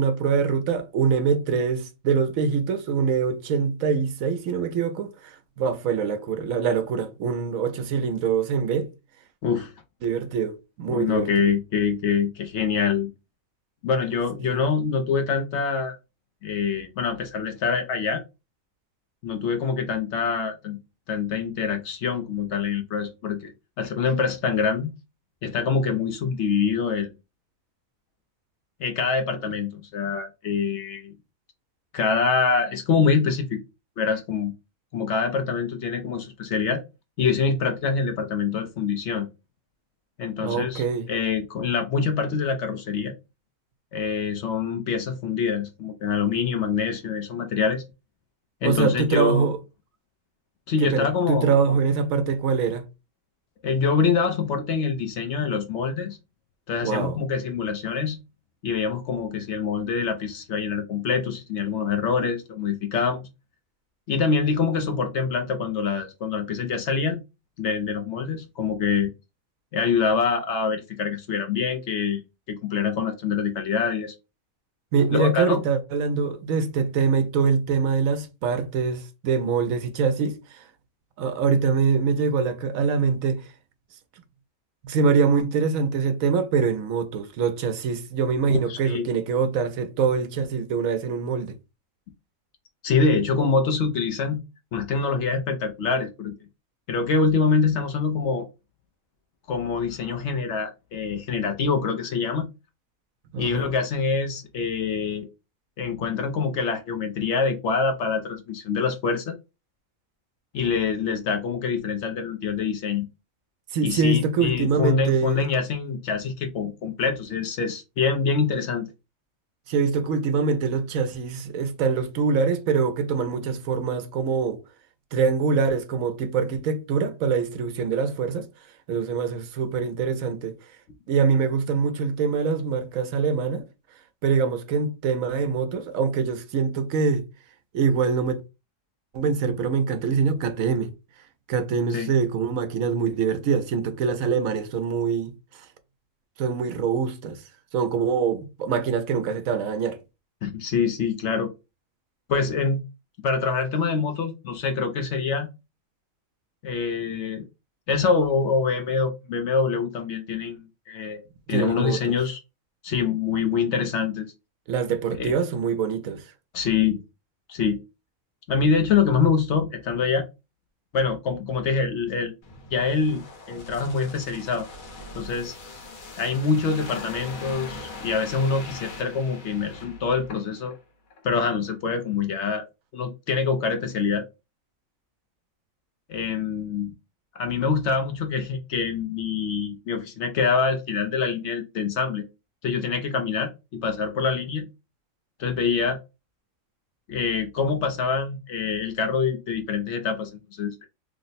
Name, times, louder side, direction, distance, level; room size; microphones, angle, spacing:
voice 1, 0.0-8.9 10.0-11.5 14.4-14.6 40.4-41.1 48.6-49.6 50.8-52.8 56.8-57.2 74.9-80.6 81.2-83.4 84.8-91.6 103.3-103.7 113.7-115.5 119.7-124.6 125.1-128.4 128.9-130.5 131.1-133.7 134.2-137.2 137.7-138.4 139.1-140.9 141.5-145.3 146.4-147.4 147.7-150.0 161.5-162.2 164.7-166.2, right 5 dB, 80° right, 1.0 m, -24 dB
voice 2, 10.9-13.1 13.8-16.0 16.4-18.2 19.2-20.8 21.1-23.5 23.8-24.9 25.4-27.1 28.8-31.2 31.9-33.6 34.0-34.5 34.9-36.8 37.2-39.3 40.2-43.2 43.9-47.8 48.6-49.5 50.7-51.8 53.6-56.2 56.7-58.2 58.6-63.3 64.1-67.2 67.6-69.1 69.7-72.2 72.5-74.1 75.1-75.6 88.5-89.0 92.8-94.4 94.7-96.3 96.9-98.5 99.5-102.5 103.4-105.3 105.8-109.4 110.5-113.1 113.8-118.9 141.9-142.1 150.4-151.5 152.3-152.8 153.2-155.5 156.6-157.5 157.9-161.2 161.5-162.4 162.8-164.3 165.2-165.4 166.5-167.0 167.5-167.8 168.5-170.3 170.9-172.3 172.7-174.7 175.1-175.5 176.2-180.7 181.2-182.6 182.9-184.2 186.1-186.9 187.3-192.2 192.6-194.7 195.4-196.0 197.1-200.8, left 5 dB, 65° left, 0.8 m, -25 dB
sound 1, 172.4-180.8 181.1-181.2, left 3 dB, 80° left, 1.4 m, -40 dB
3.1 x 2.0 x 3.9 m
omnidirectional pair, 1.4 m